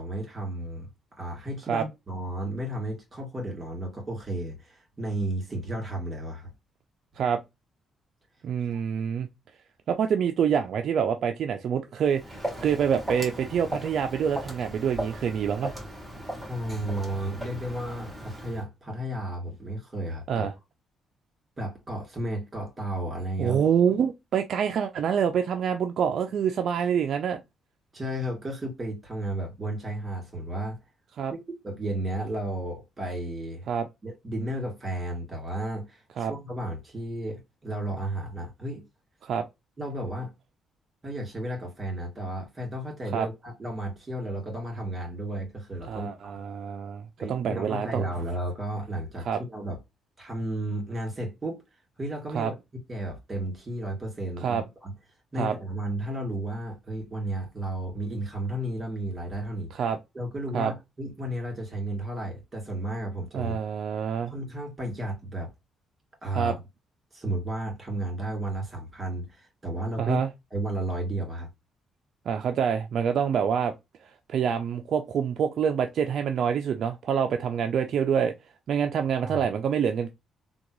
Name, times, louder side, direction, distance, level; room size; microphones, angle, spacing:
voice 1, 0.0-6.5 8.7-8.8 16.4-20.5 21.6-23.6 27.9-30.8 31.3-33.7 34.0-38.8 39.8-40.3 41.0-46.4 47.2-49.8 50.2-51.6 52.0-52.5 52.9-54.9 55.3-59.7 60.1-63.6 64.3-65.5 66.2-66.5 67.1-70.2 70.5-71.5 79.2-79.4, right 1 dB, 25° right, 2.3 m, -33 dB
voice 2, 8.4-9.3 9.9-15.7 20.3-20.5 23.4-27.4 31.2-31.3 33.7-33.9 36.2-36.3 39.2-39.5 43.1-43.3 45.8-48.1 49.3-49.4 52.3-52.5 54.4-54.6 55.4-55.5 59.7-60.0 60.5-60.7 63.3-64.3 66.3-66.5 70.0-70.3 72.3-73.7 74.3-78.3 78.7-80.1, right 7 dB, 65° right, 0.4 m, -26 dB
Walk footsteps, 12.0-18.6, right 1 dB, 5° right, 2.2 m, -37 dB
3.6 x 2.2 x 3.0 m
cardioid pair, 90°, 0 cm